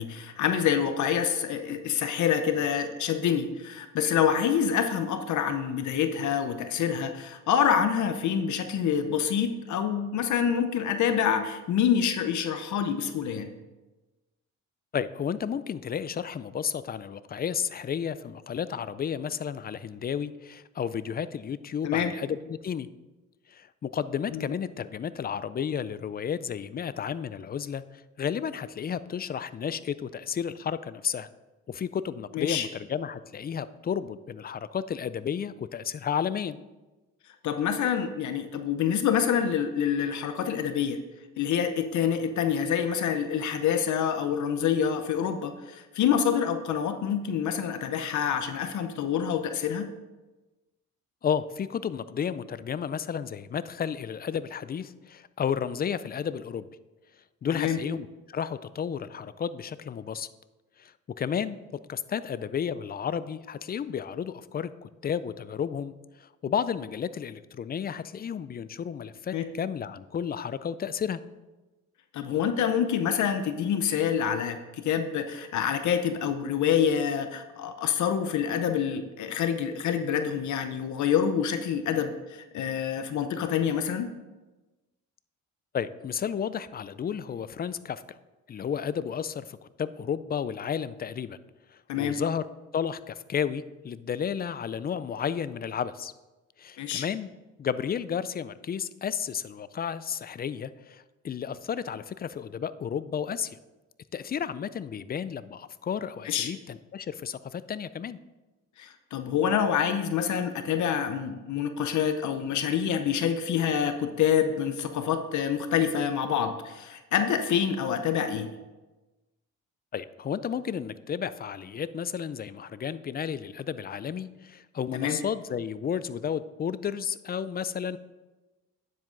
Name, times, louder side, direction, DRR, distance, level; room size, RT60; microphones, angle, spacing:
voice 1, 0.0-13.5 21.8-22.1 24.3-24.4 32.3-32.7 37.4-41.0 41.4-49.9 57.5-57.8 69.3-69.4 72.1-84.1 91.9-92.2 96.8-97.0 106.2-106.5 108.8-118.5 124.9-125.2, left 8 dB, 70° left, 8 dB, 0.8 m, -27 dB
voice 2, 14.9-22.9 23.5-27.8 28.2-31.3 31.7-36.6 51.2-56.7 57.4-60.3 60.8-61.6 61.9-65.9 66.2-71.2 85.7-88.0 88.5-91.4 91.7-92.4 92.7-96.1 96.6-97.3 97.6-103.6 104.1-108.2 119.9-128.0, left 8 dB, 30° left, 15 dB, 0.4 m, -32 dB
9.6 x 7.6 x 3.9 m, 1.1 s
cardioid pair, 90°, 30 cm